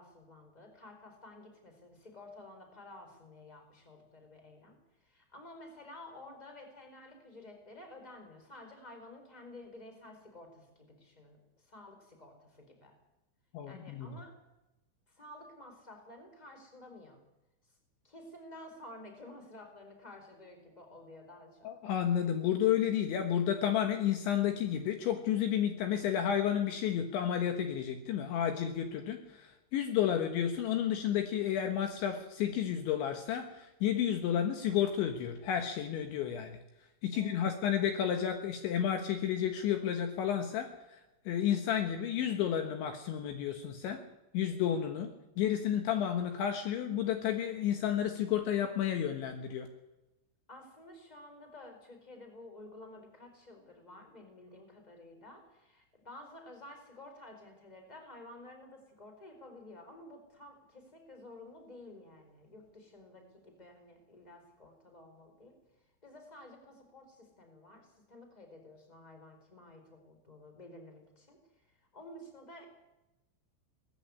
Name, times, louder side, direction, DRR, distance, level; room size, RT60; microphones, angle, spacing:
voice 1, 0.0-12.9 13.6-14.3 15.1-17.2 18.0-21.7 37.1-37.6 50.5-65.5 66.0-72.6, left 1 dB, 10° left, 4 dB, 3.8 m, -52 dB
voice 2, 13.5-14.2 21.7-36.6 37.0-41.0 41.3-44.0 44.3-45.1 45.4-49.7, left 9 dB, 70° left, 6 dB, 3.4 m, -31 dB
19.0 x 14.5 x 9.7 m, 0.95 s
omnidirectional pair, 5.9 m